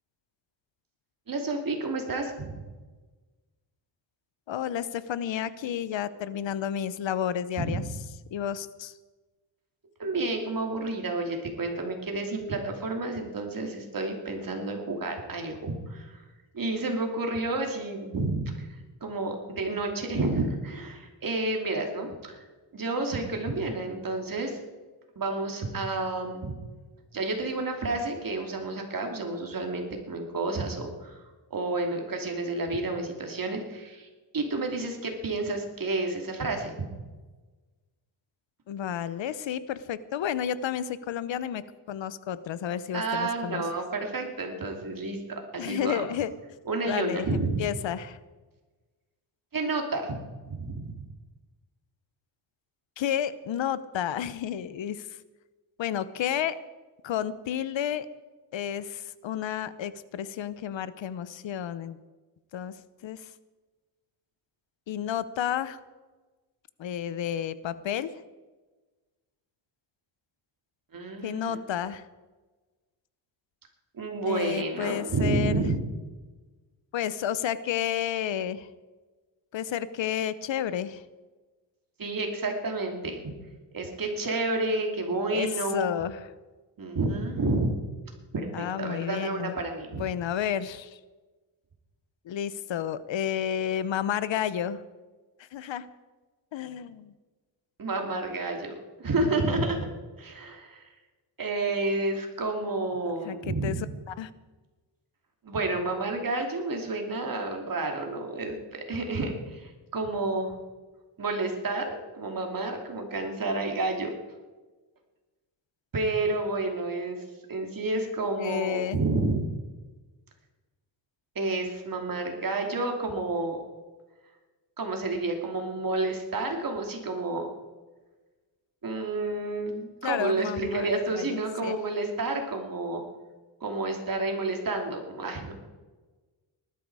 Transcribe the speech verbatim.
Hola Sofi, ¿cómo estás? Hola Estefanía, aquí ya terminando mis labores diarias. ¿Y vos? También como aburrida, oye, te cuento, me quedé sin plataformas, entonces estoy pensando en jugar algo. Y se me ocurrió así como de noche, eh, verás, ¿no? Yo soy colombiana, entonces vamos a, ya yo te digo una frase que usamos acá, usamos usualmente como en cosas o, o en ocasiones de la vida o en situaciones, y tú me dices qué piensas que es esa frase. Vale, sí, perfecto. Bueno, yo también soy colombiana y me conozco otras, a ver si vos te las Ah, no, conoces. perfecto, entonces listo, así jugamos. Una y una. Dale, empieza. ¿Qué nota? ¿Qué nota es? Bueno, ¿qué con tilde es una expresión que marca emoción? Entonces, y nota eh, de papel. ¿Qué Ujú. nota? Eh, Bueno, puede ser, pues, o sea que, puede ser que chévere. sí, exactamente. Es que chévere, qué bueno. Eso. Ujú. Ah, Perfecto, a muy ver, dame una bien. para mí. Bueno, a ver, listo. Eh, mamar gallo. Mamar gallo. Es como, ¿A qué te suena? bueno, mamar gallo me suena raro, ¿no? Este, como molestar, como mamar, como cansar al gallo. Pero bueno, es, en sí es como, Eh, es mamar gallo, como, ¿cómo se diría? Como molestar, como si, como, mm, ¿cómo claro, lo mamar explicarías tú? Sí, gallo, ¿no? Como sí. molestar, como, como estar ahí molestando, como, ay, no.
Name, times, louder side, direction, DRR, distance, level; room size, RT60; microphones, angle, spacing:
voice 1, 1.3-2.5 7.7-7.8 10.0-16.2 16.5-18.5 19.0-22.4 22.7-24.6 25.2-26.5 27.1-31.2 31.5-34.1 34.3-36.7 42.9-46.0 46.6-47.6 49.5-50.2 50.5-50.9 70.9-71.6 73.9-75.8 82.0-83.3 83.7-85.9 86.8-87.7 88.3-90.1 97.8-99.9 100.2-100.9 101.4-103.8 105.4-110.6 111.2-114.1 115.9-117.2 117.5-119.4 121.3-123.6 124.8-127.5 128.8-133.0 133.6-135.5, right 2 dB, 45° right, 3 dB, 2.9 m, -30 dB
voice 2, 4.5-7.8 8.3-8.9 38.7-43.6 45.6-46.3 46.9-48.2 53.0-55.1 55.8-56.6 57.0-58.1 58.5-62.0 62.5-62.8 63.0-63.3 64.9-65.8 66.8-68.1 71.2-72.0 74.3-75.6 76.9-78.7 79.5-81.0 85.3-86.2 88.5-89.5 89.9-91.0 92.2-94.8 95.4-95.9 96.5-97.1 103.2-103.8 104.1-104.3 118.4-119.0 130.0-131.8, left 9 dB, 75° left, 16 dB, 0.8 m, -31 dB
19.0 x 12.5 x 4.8 m, 1.3 s
wide cardioid pair, 110°, 45 cm